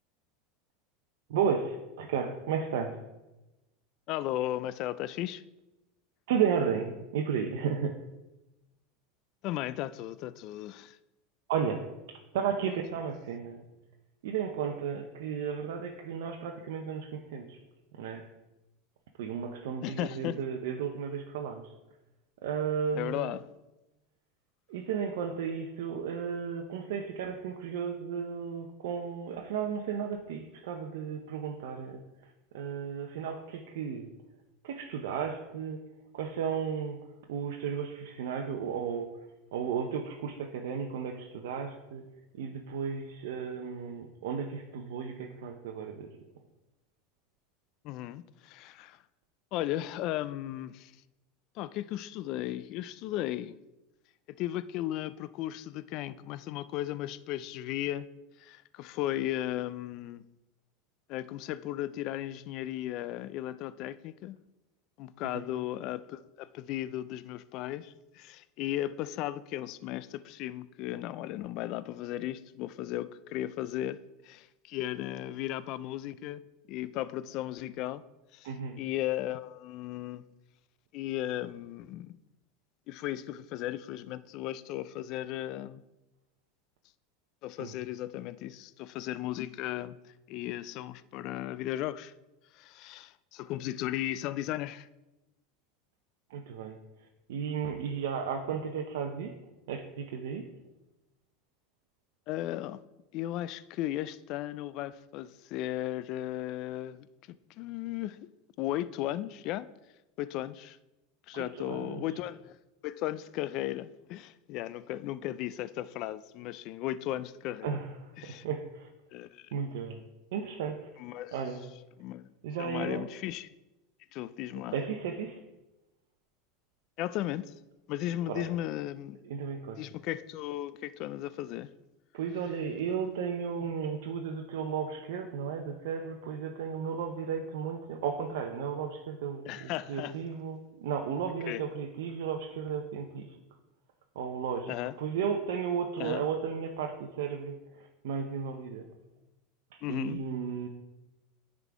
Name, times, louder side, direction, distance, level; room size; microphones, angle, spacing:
voice 1, 1.3-3.0 6.3-8.0 11.5-11.9 12.3-13.6 14.2-17.6 17.9-18.3 19.2-21.7 22.4-23.3 24.7-34.1 34.6-35.8 36.1-37.0 37.3-42.0 42.4-46.2 65.2-65.5 78.4-78.8 87.6-87.7 96.3-99.3 99.7-100.5 111.3-112.1 117.6-118.9 119.5-120.0 120.3-120.9 121.3-121.6 122.4-123.1 124.7-125.4 128.3-128.5 129.2-129.8 132.1-143.4 144.2-148.9 149.7-150.7, right 7 dB, 80° right, 0.7 m, -34 dB
voice 2, 4.1-5.4 9.4-11.0 19.8-20.4 22.9-23.4 47.8-49.0 49.5-50.9 51.6-53.6 54.3-58.1 58.4-60.2 61.1-64.4 65.0-76.4 76.7-78.0 78.3-78.5 78.8-80.2 80.9-82.2 82.9-85.8 87.4-90.0 90.3-92.1 92.5-94.9 102.3-102.8 103.1-108.2 108.6-109.7 110.2-110.8 111.3-112.6 112.8-117.8 118.2-118.4 119.1-119.5 121.0-121.3 122.0-122.3 122.6-123.5 124.1-124.8 127.0-127.5 127.9-129.2 129.8-131.7 139.4-140.1 141.5-141.6 144.7-144.9 146.0-146.2 149.8-150.2, left 14 dB, 55° left, 0.3 m, -36 dB
9.6 x 3.7 x 4.7 m
supercardioid pair, 125°, 0 cm